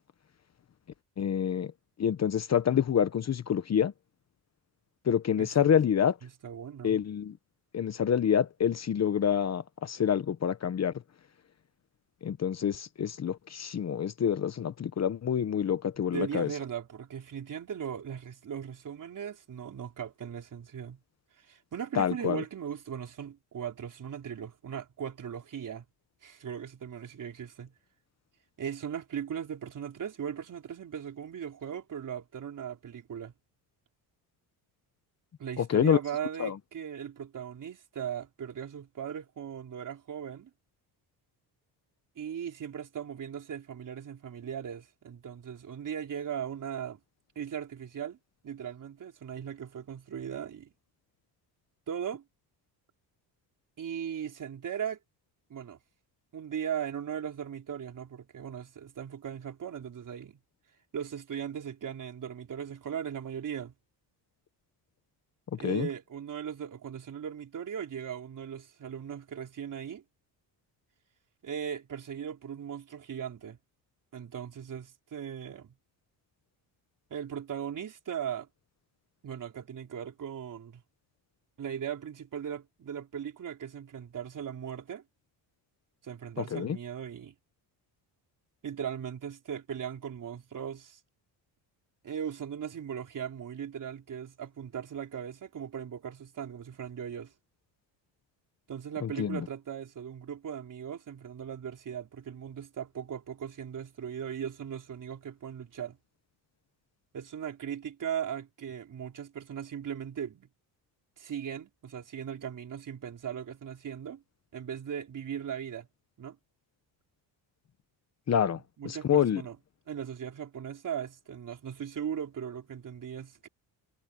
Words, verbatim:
Eh, y entonces tratan de jugar con su psicología, pero que en esa realidad, Está bueno. él, en esa realidad, él sí logra hacer algo para cambiar. Entonces es loquísimo, es de verdad, es una película muy, muy loca, te vuela la Debería cabeza. verla, porque definitivamente lo- las res- los resúmenes no, no captan la esencia. Una Tal película igual cual. que me gusta, bueno, son cuatro, son una trilogía, una cuatrología. Creo que ese término ni siquiera existe. Eh, son las películas de Persona tres. Igual Persona tres empezó como un videojuego, pero lo adaptaron a película. La Ok, no historia lo has va de escuchado. que el protagonista perdió a sus padres cuando era joven y siempre ha estado moviéndose de familiares en familiares. Entonces, un día llega a una isla artificial, literalmente, es una isla que fue construida y todo, y se entera, bueno, un día en uno de los dormitorios, ¿no? Porque, bueno, es- está enfocado en Japón, entonces ahí los estudiantes se quedan en dormitorios escolares, la mayoría. Ok, Eh, uno de los, do- cuando está en el dormitorio, llega uno de los alumnos que recién ahí, eh, perseguido por un monstruo gigante. Entonces, este, el protagonista, bueno, acá tiene que ver con la idea principal de la, de la película, que es enfrentarse a la muerte, o sea, enfrentarse al ok. miedo y literalmente, este, pelean con monstruos, eh, usando una simbología muy literal que es apuntarse la cabeza como para invocar su stand, como si fueran yoyos. Entonces la película Entiendo. trata eso, de un grupo de amigos enfrentando la adversidad, porque el mundo está poco a poco siendo destruido y ellos son los únicos que pueden luchar. Es una crítica a que muchas personas simplemente siguen, o sea, siguen el camino sin pensar lo que están haciendo, en vez de vivir la vida, ¿no? Claro, es Muchas como personas, el... bueno, en la sociedad japonesa, este, no, no estoy seguro, pero lo que entendí es que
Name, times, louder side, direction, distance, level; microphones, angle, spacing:
voice 1, 1.2-1.7 2.0-3.9 5.1-6.2 6.8-7.3 7.7-10.9 12.2-16.5 21.9-22.4 35.6-36.0 36.4-36.5 65.6-65.9 86.5-86.8 99.0-99.4 118.3-118.6 118.8-119.4, left 8 dB, 35° left, 1.0 m, -27 dB
voice 2, 5.4-5.7 6.2-7.0 16.1-21.0 21.4-25.8 26.2-27.7 28.6-33.3 35.4-40.5 42.2-47.0 47.4-48.2 48.4-50.7 51.9-52.2 53.8-55.0 55.5-55.8 56.3-60.4 60.9-63.7 65.6-70.0 71.4-73.6 74.1-75.7 77.1-78.5 79.2-80.8 81.6-85.0 86.0-87.3 88.6-91.0 92.0-97.3 98.7-106.0 107.1-110.5 111.2-114.2 114.5-115.9 116.2-116.4 118.8-119.6 119.9-123.5, right 8 dB, 45° right, 4.5 m, -38 dB
cardioid pair, 125°, 43 cm